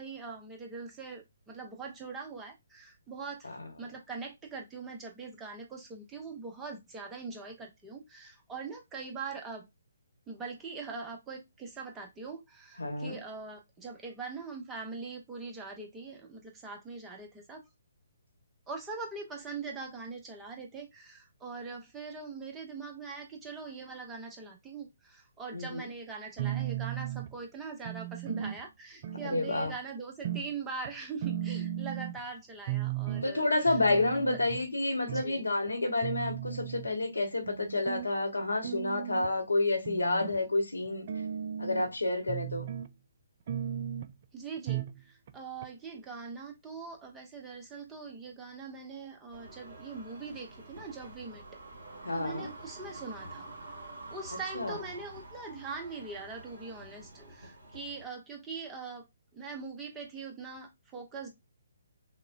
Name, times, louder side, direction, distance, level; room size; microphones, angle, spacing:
voice 1, 0.0-9.6 10.3-17.7 18.7-33.7 34.1-34.4 35.1-35.5 44.3-51.4 52.1-53.8 54.1-59.0 59.3-61.3, right 4 dB, 10° right, 0.8 m, -42 dB
voice 2, 12.8-13.2 25.5-25.9 29.2-29.7 33.2-41.1 41.6-42.7 52.0-52.5 54.5-54.8, left 2 dB, 75° left, 1.3 m, -29 dB
sound 1, 26.4-27.3 27.8-28.6 29.0-29.7 30.2-30.5 30.8-30.9 31.2-32.2 32.7-33.3 33.7-34.6 35.1-35.3 35.7-35.8 36.0-36.9 37.5-38.1 38.6-39.3 39.8-40.4 40.8-41.9 42.3-42.9 43.5-44.1 44.7-45.0 45.3-45.4 45.6-45.7, right 11 dB, 40° right, 0.4 m, -36 dB
sound 2, 49.3-58.0, right 2 dB, 55° right, 2.0 m, -47 dB
5.7 x 2.2 x 2.4 m
figure-of-eight pair, 135°, 0 cm